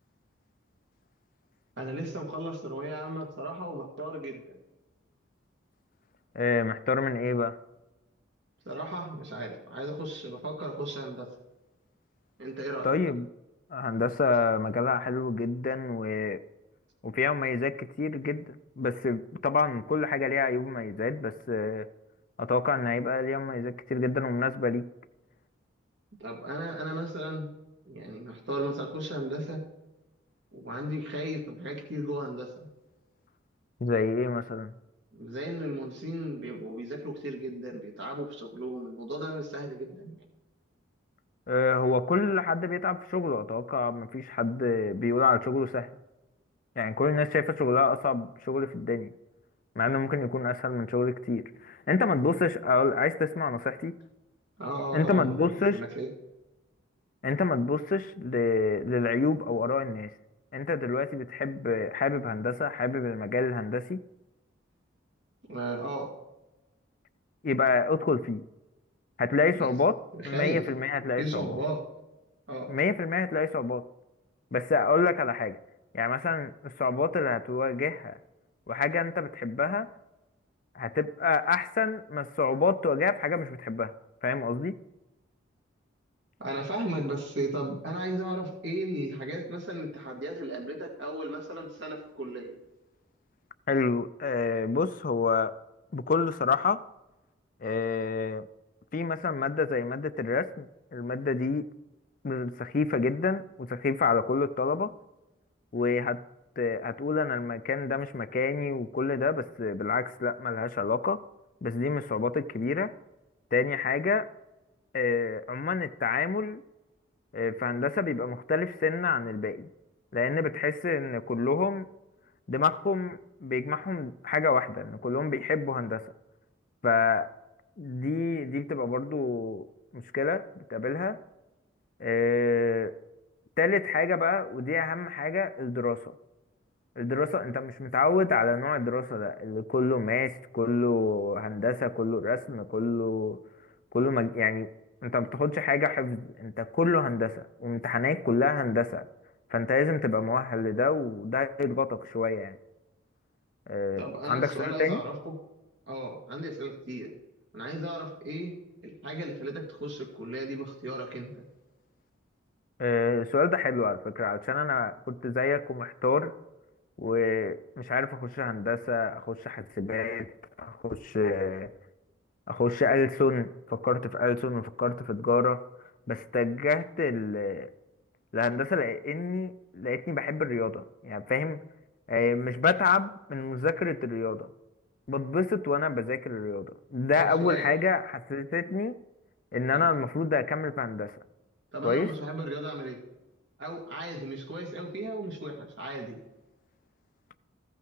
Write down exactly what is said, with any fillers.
انا لسه مخلص ثانويه عامه بصراحه ومحتار جدا. آه، محتار من ايه بقى؟ بصراحه مش عارف، عايز اخش، بفكر اخش هندسه. انت ايه رايك؟ طيب، هندسة مجالها حلو جدا و... وفيها مميزات كتير جدا، بس طبعا كل حاجة ليها عيوب ومميزات، بس آه، اتوقع ان هيبقى ليها مميزات كتير جدا ومناسبة ليك. طب انا انا مثلا يعني محتار مثلا اخش هندسه، وعندي خايف من حاجات كتير جوه هندسه. زي ايه مثلا؟ زي ان المهندسين بيبقوا بيذاكروا كتير جدا، بيتعبوا في شغلهم، الموضوع ده مش سهل جدا. آه، هو كل حد بيتعب في شغله، اتوقع مفيش حد بيقول على شغله سهل. يعني كل الناس شايفة شغلها اصعب شغل في الدنيا، مع انه ممكن يكون اسهل من شغل كتير. انت ما تبصش، أقول- عايز تسمع نصيحتي؟ اه اه انت ما طبعا، تبصش منك ليه. انت ما تبصش ل... للعيوب او اراء الناس. انت دلوقتي بتحب، حابب هندسة، حابب المجال الهندسي، اه آه، يبقى ادخل فيه. هتلاقي بس صعوبات، مية في خايف المية هتلاقي في صعوبات. صعوبات. مية اه. في المية هتلاقي صعوبات. بس اقول لك على حاجة، يعني مثلا الصعوبات اللي هتواجهها وحاجة انت بتحبها هتبقى احسن ما الصعوبات تواجهها في حاجة مش بتحبها. فاهم قصدي؟ انا فاهمك، بس طب انا عايز اعرف ايه الحاجات مثلا التحديات اللي قابلتك اول مثلا سنه في الكليه. حلو. آه بص، هو بكل صراحة، آه، في مثلا مادة زي مادة الرسم. المادة دي سخيفة جدا وسخيفة على كل الطلبة، وهت هتقول أنا المكان ده مش مكاني وكل ده، بس بالعكس لأ، ملهاش علاقة. بس دي من الصعوبات الكبيرة. تاني حاجة، آه، عموما التعامل آه، في هندسة بيبقى مختلف سنة عن الباقي، لأن بتحس إن كلهم دماغهم بيجمعهم حاجة واحدة، إن كلهم بيحبوا هندسة. فدي دي بتبقى برضو مشكلة بتقابلها. آه، تالت حاجة بقى، ودي أهم حاجة، الدراسة. الدراسة أنت مش متعود على نوع الدراسة ده اللي كله ماس، كله هندسة، كله رسم، كله كله مج... يعني أنت ما بتاخدش حاجة حفظ، أنت كله هندسة وامتحانات كلها هندسة. فأنت لازم تبقى مؤهل لده، وده هيضغطك شوية يعني. طب آه، انا عندك السؤال سؤال اللي عايز تاني؟ اعرفه، اه عندي اسئله كتير، انا عايز اعرف ايه الحاجه اللي خلتك تخش الكليه دي باختيارك انت. آه، السؤال ده حلو على فكرة، علشان أنا كنت زيك ومحتار ومش عارف أخش هندسة، أخش حاسبات، أخش أخش ألسن. فكرت في ألسن وفكرت في تجارة، بس اتجهت ال- لهندسة لأني لقيتني بحب الرياضة، يعني فاهم. آه، مش بتعب من مذاكرة الرياضة، بتبسط وأنا بذاكر الرياضة. ده طب أول سؤال، حاجة حسستني إن أنا المفروض أكمل في هندسة. طب انا لو مش كويس. بحب الرياضه اعمل ايه؟ او عادي مش كويس قوي فيها ومش وحش عادي.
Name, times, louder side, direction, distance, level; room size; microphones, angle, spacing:
voice 1, 1.8-4.6 8.7-11.3 12.4-13.0 26.2-27.5 27.9-29.7 30.5-32.7 35.1-40.2 54.6-56.1 65.5-66.2 69.5-69.7 70.1-70.7 71.2-71.9 72.5-72.8 86.4-92.5 154.0-155.4 155.9-157.1 157.5-158.6 158.8-161.5 187.2-187.7 189.7-189.9 191.7-193.0 193.6-196.2, right 1 dB, 60° right, 2.1 m, -35 dB
voice 2, 6.3-7.6 12.8-13.3 13.7-16.4 17.0-21.9 22.4-24.8 33.8-34.7 41.5-45.9 46.8-49.1 49.8-53.9 54.9-55.8 57.2-60.1 60.5-64.0 67.4-68.4 69.2-70.0 70.2-71.6 72.7-73.8 74.5-75.6 75.9-78.2 78.7-79.9 80.8-83.9 84.2-84.7 93.7-95.5 95.9-96.8 97.6-98.5 98.9-101.6 102.2-104.9 105.7-106.2 106.6-111.2 111.6-112.9 113.5-114.3 114.9-116.6 117.3-119.7 120.1-121.8 122.5-126.0 126.8-127.3 127.8-129.7 129.9-131.2 132.0-132.9 133.6-136.1 137.0-143.4 143.9-144.7 145.0-149.1 149.5-152.6 153.7-155.0 162.8-166.3 167.0-171.7 172.5-175.6 176.1-177.7 178.3-181.6 182.1-184.5 185.1-188.9 189.5-191.2 191.8-192.1, left 4 dB, 40° left, 0.4 m, -28 dB
15.0 x 5.8 x 4.7 m
head